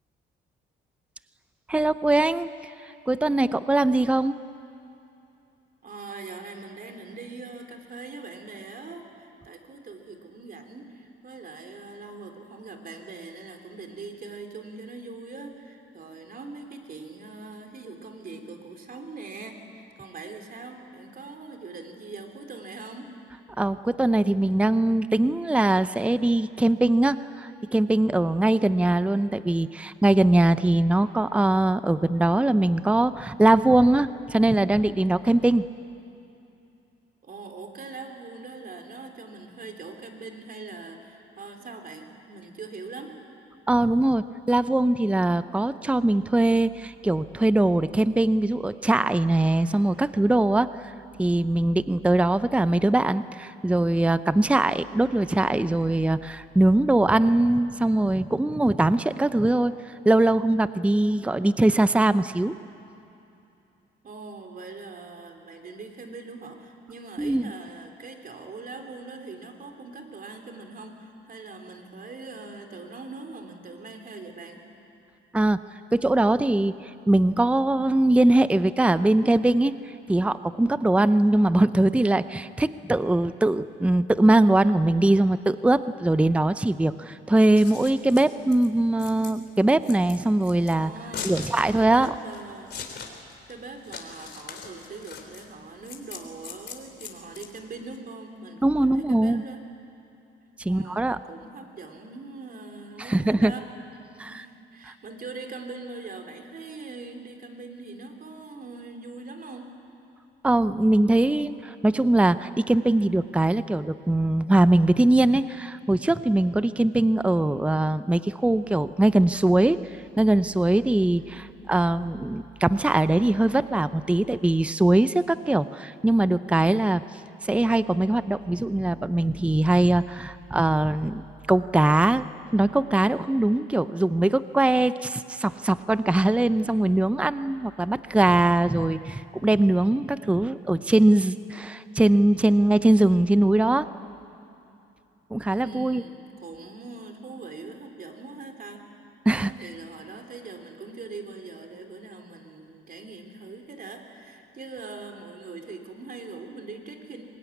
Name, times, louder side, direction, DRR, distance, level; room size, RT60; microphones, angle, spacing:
voice 1, 1.7-2.5 3.1-4.4 23.6-35.7 43.7-50.9 51.2-59.7 60.1-62.5 67.2-67.4 75.3-75.6 75.9-76.7 77.1-79.8 80.1-90.9 91.2-92.1 98.6-99.4 100.6-101.2 103.0-103.5 104.2-104.3 110.4-119.8 120.2-121.2 121.7-127.0 127.4-132.3 132.5-143.9 145.3-146.0 149.3-149.5, right 1 dB, 5° right, 13 dB, 0.6 m, -21 dB
voice 2, 5.8-23.1 28.9-29.2 37.2-43.2 64.0-74.6 90.7-92.7 93.5-99.6 100.7-103.7 104.3-109.7 121.1-121.8 145.6-148.8 149.4-157.2, right 3 dB, 45° right, 4 dB, 3.4 m, -41 dB
Scissors, 87.4-98.0, left 6 dB, 55° left, 3.3 m, -41 dB
24.0 x 20.0 x 9.8 m, 2.7 s
cardioid pair, 90°, 20 cm